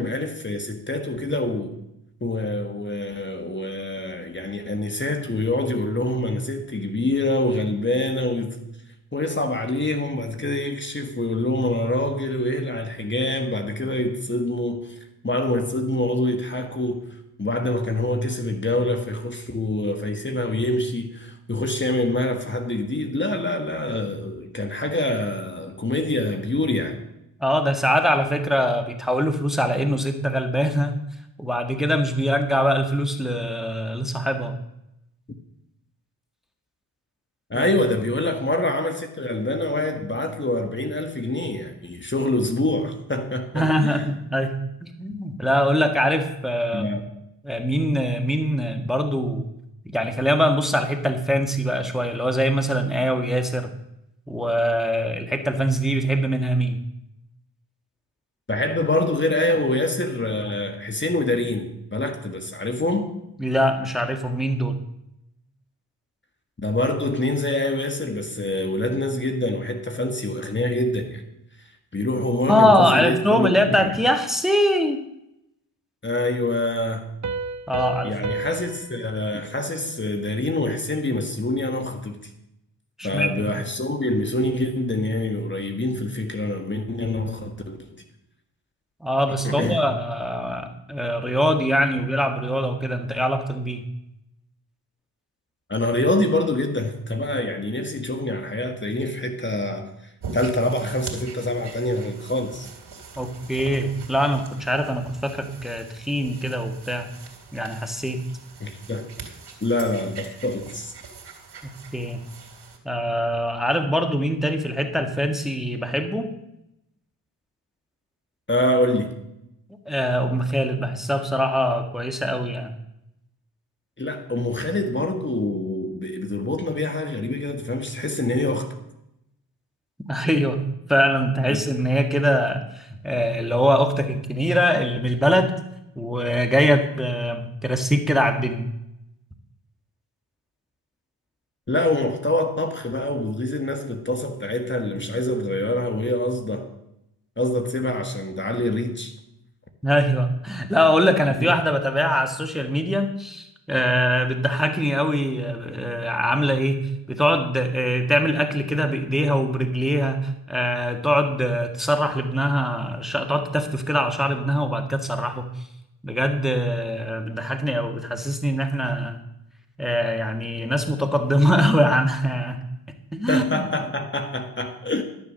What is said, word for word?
عرف ستات وكده و و و و يعني انسات، ويقعد يقول لهم انا ست كبيره وغلبانه ويت- ويصعب عليهم، بعد كده يكشف ويقول لهم انا راجل ويقلع الحجاب، بعد كده يتصدموا. بعد ما يتصدموا يقعدوا يضحكوا، وبعد ما كان هو كسب الجوله فيخشوا فيسيبها ويمشي ويخش يعمل ملف في حد جديد. لا لا لا، كان حاجه كوميديا بيور يعني. اه، ده ساعات على فكرة بيتحول له فلوس على انه ست غلبانة وبعد كده مش بيرجع بقى الفلوس ل... لصاحبها. ايوه، ده بيقول لك مره عمل ست غلبانه واحد بعت له أربعين ألف جنيه، يعني شغل اسبوع. أيوة. لا اقول لك، عارف آه، آه، مين آه، مين برضو. يعني خلينا بقى نبص على الحتة الفانسي بقى شوية، اللي هو زي مثلا آية وياسر. والحتة الفانسي دي بتحب منها مين؟ بحب برضو غير آية وياسر آه، حسين ودارين بلكت، بس عارفهم. لا مش عارفهم، مين دول؟ ده برضو اتنين زي آية وياسر، بس آه، ولاد ناس جدا وحتة فانسي وأغنياء جدا يعني. بيروحوا مول اه كوفي ديت عرفتهم، اللي هي كلهم. بتاعت يا حسين. ايوه. اه يعني عارفهم. حاسس آه، حاسس دارين وحسين بيمثلوني انا وخطيبتي، اشمعنى؟ فبحسهم بيلمسوني جدا، يعني قريبين في الفكرة مني انا وخطيبتي. اه بس هو آه آه رياضي يعني وبيلعب رياضة وكده، انت ايه علاقتك بيه؟ انا رياضي برضو جدا، انت بقى يعني نفسي تشوفني على الحقيقه تلاقيني في حته ثالثه رابعه خمسه سته سبعه تانيه خالص. اوكي، لا انا ما كنتش عارف، انا كنت فاكرك آه، تخين كده وبتاع، يعني حسيت. لا لا لا خالص. اوكي. آه عارف برضو مين تاني في الحتة الفانسي بحبه؟ اه قول لي. آه ام خالد، بحسها بصراحة كويسة قوي يعني. لا ام خالد برضو ب- بتربطنا بيها حاجه غريبه كده، ما تفهمش، تحس ان هي اختك. ايوه فعلا، تحس ان هي كده آه، اللي هو اختك الكبيرة اللي من البلد وجاية ت- ترسيك كده على الدنيا. لا، ومحتوى الطبخ بقى وتغيظ الناس بالطاسه بتاعتها اللي مش عايزه تغيرها، وهي قاصده قاصده تسيبها عشان تعلي الريتش. ايوه. لا اقول لك، انا في واحده بتابعها على السوشيال ميديا آه بتضحكني قوي. آه عامله ايه؟ بتقعد آه تعمل اكل كده بايديها وبرجليها. آه تقعد آه، تسرح لابنها ش... تقعد تتفتف كده على شعر ابنها وبعد كده تسرحه. بجد آه بتضحكني او بتحسسني ان احنا آه يعني ناس متقدمه قوي عنها يعني.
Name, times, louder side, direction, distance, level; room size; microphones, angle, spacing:
voice 1, 0.0-1.8 2.2-8.6 9.1-14.9 15.2-27.0 37.5-44.0 46.7-47.0 58.5-63.1 66.6-71.2 71.9-73.9 76.0-77.1 78.0-82.2 83.0-88.0 89.4-89.8 95.7-99.9 100.3-102.7 108.6-109.1 109.6-110.9 118.5-119.2 124.0-128.7 131.5-131.6 141.7-146.7 147.4-149.1 151.4-151.5 173.3-175.0, left 1 dB, 25° left, 1.7 m, -25 dB
voice 2, 27.4-31.0 31.4-34.5 37.5-37.7 43.5-46.9 47.4-49.5 49.8-53.7 54.3-56.8 63.4-64.8 72.5-75.0 77.7-78.1 83.0-83.5 89.0-93.9 103.2-107.1 107.5-108.2 111.6-112.2 112.8-116.3 119.8-122.7 130.0-135.5 135.9-138.7 149.8-165.5 166.0-169.2 169.8-172.6 173.1-173.7, equal, ahead, 1.7 m, -23 dB
Piano, 77.2-80.6, right 4 dB, 40° right, 0.7 m, -33 dB
sound 1, 100.2-112.8, right 5 dB, 65° right, 2.7 m, -42 dB
12.0 x 7.1 x 6.6 m
cardioid pair, 50°, 44 cm